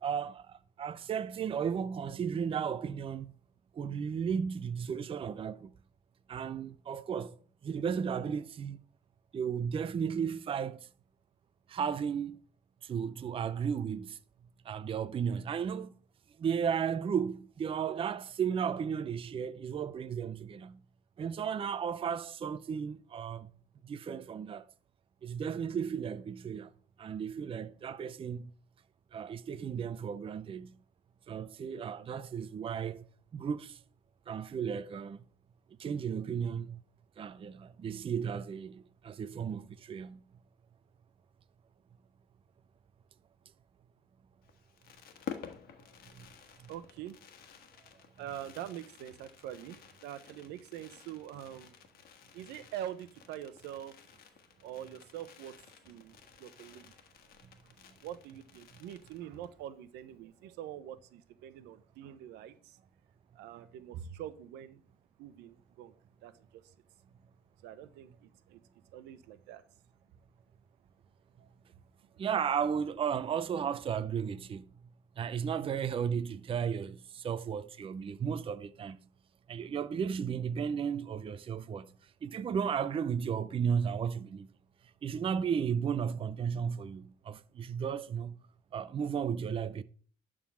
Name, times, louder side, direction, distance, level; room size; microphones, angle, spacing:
voice 1, 0.0-3.4 3.7-5.7 6.3-8.8 9.3-10.9 11.7-12.4 12.8-14.2 14.6-15.9 16.4-20.8 21.2-23.5 23.8-24.7 25.2-26.7 27.0-28.5 29.1-30.8 31.3-33.1 33.3-33.8 34.3-35.2 35.8-36.8 37.2-40.2 46.1-46.3 46.6-46.7 72.2-74.7 75.2-79.0 79.5-81.9 82.2-84.5 85.0-88.3 88.7-89.8, right 7 dB, 30° right, 0.5 m, -34 dB
Fireworks, 44.4-59.6 59.9-60.0 60.2-60.5, left 9 dB, 65° left, 1.4 m, -52 dB
voice 2, 46.7-47.2 48.2-51.7 52.3-53.9 54.6-55.5 55.8-56.9 58.0-62.8 63.3-64.8 65.2-65.9 66.2-66.6 67.6-68.1 68.5-68.6 68.9-69.6 71.4-71.5, right 11 dB, 90° right, 0.8 m, -44 dB
11.5 x 3.8 x 6.1 m
cardioid pair, 110°, 17 cm